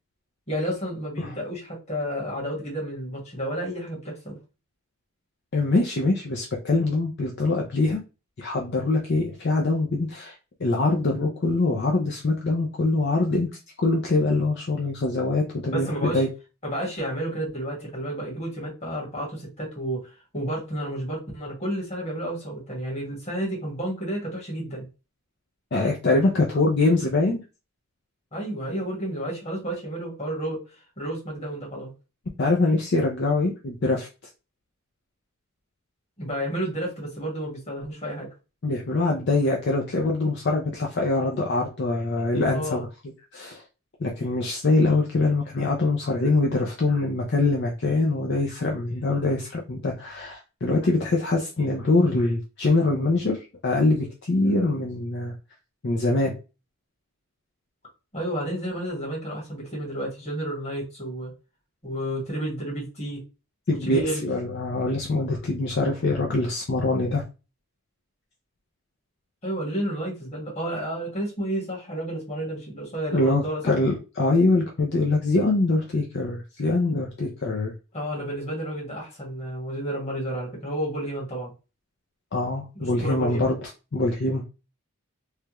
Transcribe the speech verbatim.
يعني اصلا ما بيبداوش حتى عداوات جديده من الماتش ده ولا اي حاجه بتحصل. ماشي ماشي، بس بتكلم انهم بيفضلوا قبليها يحضروا لك ايه في عداوه بين العرض الرو كله وعرض سماك داون كله وعرض انكس تي كله، تلاقي بقى اللي هو شغل الغزوات وده بس ما بيروح بقاش لده. ما بقاش يعملوا كده دلوقتي، خلي بالك بقى يجيبوا تيمات بقى اربعات وستات و... وبارتنر ومش بارتنر، كل سنه بيعملوا اوسع من التانيه. يعني السنه دي كان بانك ده كانت وحشه جدا. يعني تقريبا كانت وور جيمز باين. ايوه هي وور جيمز، ما بقاش خلاص، ما بقاش يعملوا حوار الرو الرو سماك داون ده خلاص. انت عارف انا نفسي يرجعوا ايه؟ الدرافت. بقى يعملوا الدرافت بس برضه ما بيستخدموش في اي حاجه. بيعملوها على الضيق كده، وتلاقي برضه المصارع بيطلع في اي عرض عرض آه، الانسب. اه لكن مش زي الاول كده لما كانوا يقعدوا المصارعين ويدرفتوهم من مكان لمكان، وده يسرق من ده وده يسرق من ده. دلوقتي بتحس حاسس ان دور الجنرال مانجر اقل بكتير من من زمان. ايوه، بعدين زي ما قلنا زمان كانوا احسن بكتير من دلوقتي، جنرال نايتس و... وتريبل تريبل تي تيد وجي بي بيكسي ال. ولا ولا اسمه ده، تيد مش عارف ايه الراجل الاسمراني ده. ايوه الجنرال نايتس ده اللي- اه آه، كان اسمه ايه صح؟ الراجل الاسمراني ده، مش القصير ده اللي هو بنضاره صح؟ كان ايوه اللي كان بيقعد يقول لك ذا اندرتيكر ذا اندرتيكر. اه انا بالنسبه لي الراجل ده احسن جنرال مانجر على فكره، هو بول هيمن طبعا. اه بول اسطوره بول هيمن هيمن. برضه. بول هيمن.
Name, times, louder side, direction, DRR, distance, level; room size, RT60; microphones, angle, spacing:
voice 1, 0.5-4.4 15.7-16.2 16.6-24.9 28.3-30.6 31.0-31.9 36.2-38.3 42.5-42.8 58.1-61.3 61.8-63.2 63.8-64.3 69.4-73.7 77.9-81.5 82.7-83.5, right 1 dB, 30° left, -3 dB, 1.5 m, -31 dB
voice 2, 5.5-8.0 8.4-13.5 13.8-16.3 25.7-27.4 32.4-34.1 38.6-42.9 43.3-43.6 44.0-55.4 55.8-56.3 63.7-67.2 73.1-77.7 82.3-83.6 83.9-84.4, left 2 dB, 50° left, 0 dB, 0.5 m, -24 dB
3.2 x 2.3 x 2.9 m, 0.30 s
head